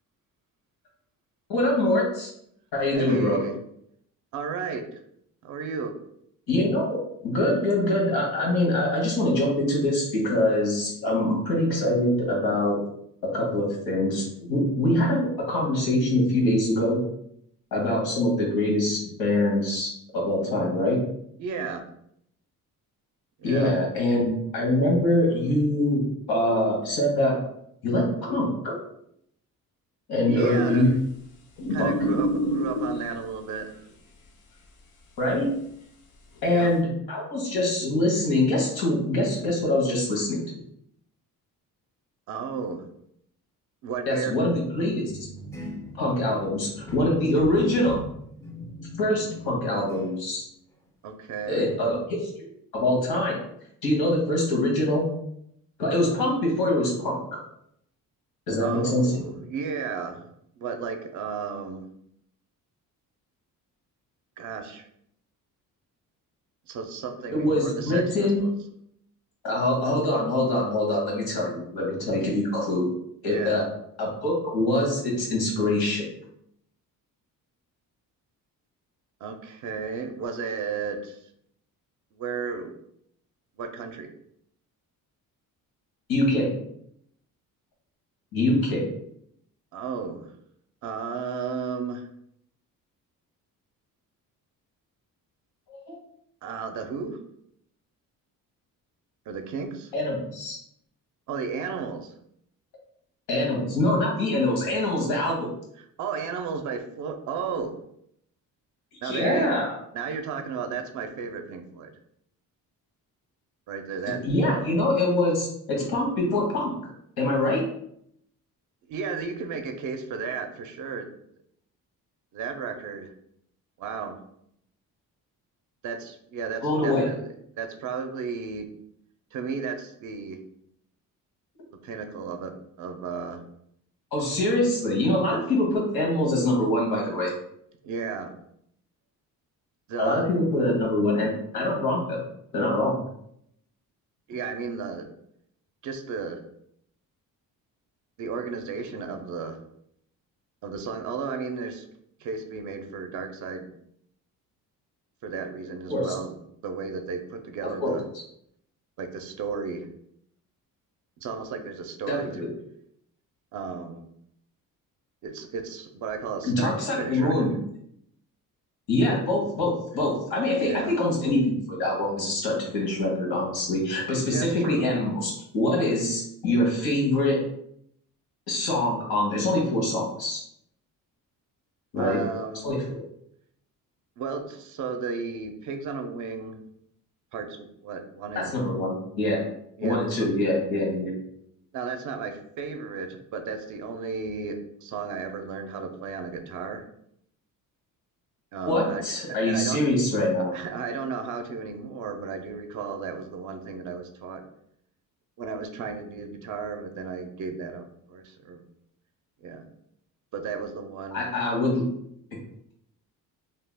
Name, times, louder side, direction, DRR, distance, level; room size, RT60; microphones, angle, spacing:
voice 1, 1.5-2.3 2.7-3.4 6.5-12.8 13.2-17.0 17.7-21.0 23.4-27.4 27.8-28.8 30.1-30.9 31.8-31.9 35.2-35.5 36.4-40.4 44.1-45.1 46.0-48.0 49.0-50.4 51.5-52.3 52.7-53.4 53.8-55.1 55.8-57.4 58.5-59.1 67.3-68.4 69.4-72.9 73.2-73.7 74.0-76.1 86.1-86.6 88.3-88.9 95.7-96.0 99.9-100.6 103.3-105.5 109.0-109.7 114.2-116.8 117.2-117.7 126.6-127.1 134.1-137.3 140.0-142.2 142.5-143.1 155.9-156.1 157.6-157.9 162.1-162.5 166.4-167.5 168.9-177.4 178.5-180.4 181.9-182.2 182.6-183.0 188.3-189.4 189.8-191.2 198.7-200.5 211.1-211.9, left 1 dB, 85° left, -1 dB, 1.2 m, -24 dB
voice 2, 2.9-3.5 4.3-5.0 5.4-5.9 21.4-21.8 23.4-23.7 30.3-31.0 31.7-33.7 36.5-36.7 42.3-42.9 43.8-44.3 51.0-51.7 58.6-60.2 60.6-61.8 64.4-64.9 66.7-68.5 73.2-73.7 79.2-81.2 82.1-82.7 83.6-84.1 89.7-90.3 90.8-92.1 96.4-97.2 99.3-99.9 101.3-102.1 106.0-107.7 109.0-109.5 109.9-111.9 113.7-114.2 118.9-121.1 122.3-123.1 123.8-124.2 125.8-128.7 129.3-130.4 131.8-133.4 135.3-135.4 137.8-138.3 139.9-140.3 144.3-145.1 145.8-146.4 148.2-149.6 150.6-151.9 152.2-153.7 155.2-156.4 156.6-158.0 159.0-159.9 161.2-162.4 163.5-164.0 165.2-166.7 167.0-167.5 170.5-171.0 174.3-174.9 182.0-182.6 184.2-186.6 187.3-188.5 189.8-190.2 191.7-196.8 198.5-199.0 199.5-199.8 200.5-204.4 205.4-208.6 209.4-209.6 210.3-211.3, right 5 dB, 55° right, 6 dB, 0.4 m, -33 dB
sound 1, 31.6-33.1 35.2-35.3, equal, 55° left, 0.5 m, -26 dB
sound 2, 45.1-49.6 49.9-50.2, equal, 10° left, 0.3 m, -39 dB
2.7 x 2.2 x 3.3 m, 0.71 s
cardioid pair, 155°, 36 cm